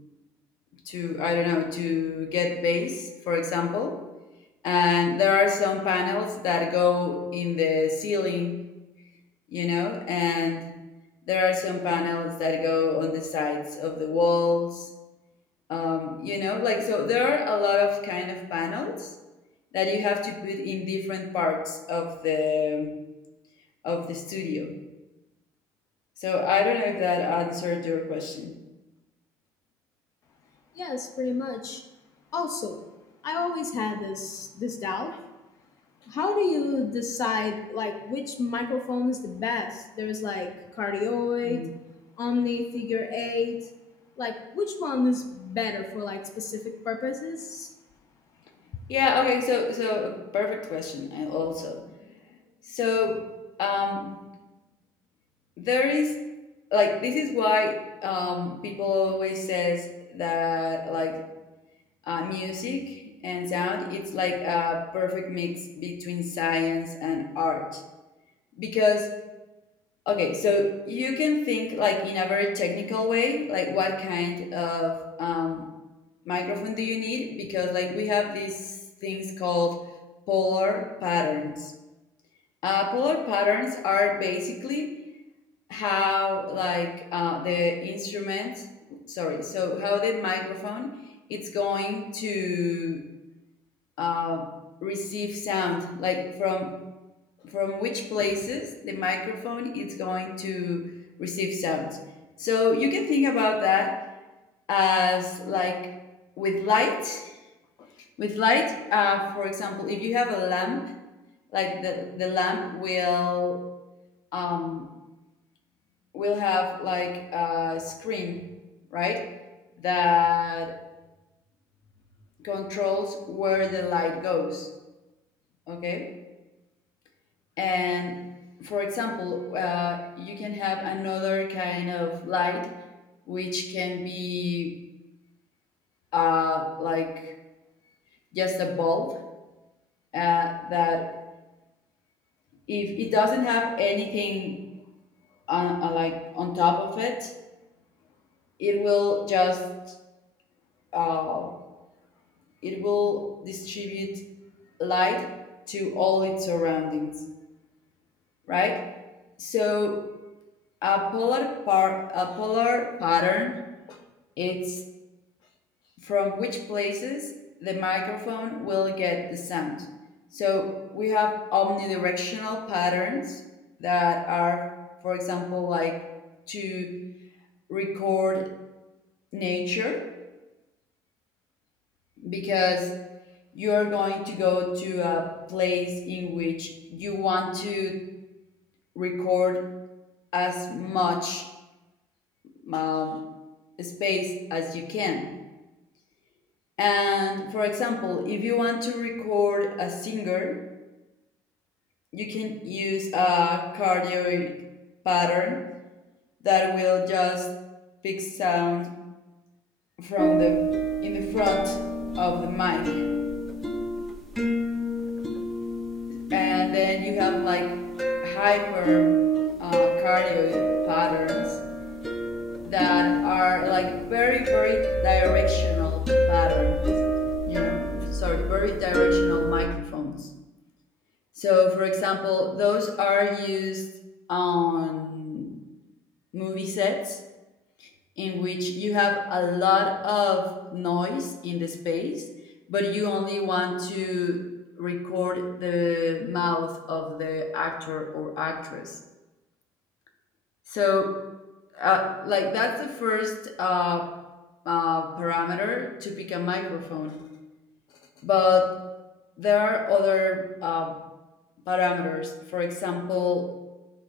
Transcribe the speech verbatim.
to I don't know to get base, for example, and there are some panels that go in the ceiling, you know, and there are some panels that go on the sides of the walls, um, you know, like so there are a lot of kind of panels that you have to put in different parts of the of the studio. So I don't know if that answered your question. Yes, pretty much. Also, I always had this this doubt. How do you decide like which microphone is the best? There's like cardioid, omni, figure eight. Like which one is better for like specific purposes? Yeah, okay, so so perfect question and also. So um there is like this is why um people always says that like uh, music and sound it's like a perfect mix between science and art because okay, so you can think like in a very technical way, like what kind of um, microphone do you need? Because like we have these things called polar patterns. Uh, polar patterns are basically how like uh, the instrument, sorry, so how the microphone it's going to uh, receive sound, like from from which places the microphone is going to receive sound. So you can think about that as like with light. With light, uh, for example, if you have a lamp, like the, the lamp will um, will have like a screen, right? That controls where the light goes. Okay, and for example, uh, you can have another kind of light which can be uh, like just a bulb uh, that if it doesn't have anything on, uh, like on top of it, it will just uh, it will distribute light to all its surroundings, right? So a polar part, a polar pattern, it's from which places the microphone will get the sound. So we have omnidirectional patterns that are, for example, like to record nature because you're going to go to a place in which you want to record as much um, space as you can. And for example, if you want to record a singer, you can use a cardioid pattern that will just pick sound from the in the front of the mic, and then you have like hyper uh, cardioid patterns that are like very very directional patterns, you know, sorry, very directional microphones. So for example, those are used on movie sets in which you have a lot of noise in the space, but you only want to record the mouth of the actor or actress. So, uh, like that's the first uh, uh, parameter to pick a microphone. But there are other uh, parameters. For example,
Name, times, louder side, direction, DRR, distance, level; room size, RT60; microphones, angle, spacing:
voice 1, 0.9-4.0 4.6-8.6 9.5-10.7 11.3-14.9 15.7-19.1 19.7-23.0 23.8-24.7 26.2-28.5 41.4-41.7 48.9-51.9 52.7-53.2 53.6-54.1 55.6-56.2 56.7-61.2 62.1-67.8 68.6-69.2 70.1-75.7 76.3-78.6 79.0-79.8 80.3-81.7 82.6-85.0 85.7-88.6 88.9-90.9 91.3-93.0 94.0-94.5 94.8-96.7 97.4-100.8 101.2-102.0 102.4-104.0 104.7-105.9 106.4-107.3 108.2-110.8 111.5-113.6 114.3-114.9 116.1-118.4 118.9-119.3 119.8-120.7 122.4-124.7 125.7-126.1 127.6-128.2 128.6-132.7 133.3-134.7 136.1-137.3 138.3-139.2 140.1-141.1 142.7-144.6 145.5-147.3 148.6-149.7 150.9-151.5 152.6-154.1 154.8-155.3 155.7-157.2 158.5-158.8 159.4-160.0 160.8-163.6 163.9-164.0 164.4-164.8 166.0-167.3 167.6-169.9 170.3-173.4 173.8-174.7 175.0-176.0 176.5-176.9 177.7-178.5 179.3-180.1 182.2-182.9 183.5-188.0 189.0-189.7 190.3-191.5 192.7-193.2 193.8-195.3 196.8-200.6 202.1-204.5 205.0-205.6 206.4-207.5 208.0-208.9 210.0-210.6 211.0-211.8 212.2-213.0 216.1-217.8 218.2-219.2 219.6-221.6 222.6-226.8 227.5-230.3 231.4-233.9 234.3-235.5 236.3-237.2 238.2-242.2 242.7-244.4 244.8-248.9 250.7-251.2 251.7-254.1 254.6-257.2 258.2-258.7 259.4-261.0 261.7-263.5, left 5 dB, 70° left, 5 dB, 1.0 m, -26 dB
voice 2, 30.7-31.8 32.3-32.8 33.2-35.1 36.1-41.6 42.2-43.6 44.2-47.7, left 4 dB, 50° left, 6 dB, 0.7 m, -29 dB
sound 1, 210.2-229.7, equal, 5° left, 0.6 m, -26 dB
12.0 x 4.3 x 2.6 m, 1.1 s
cardioid pair, 145°, 7 cm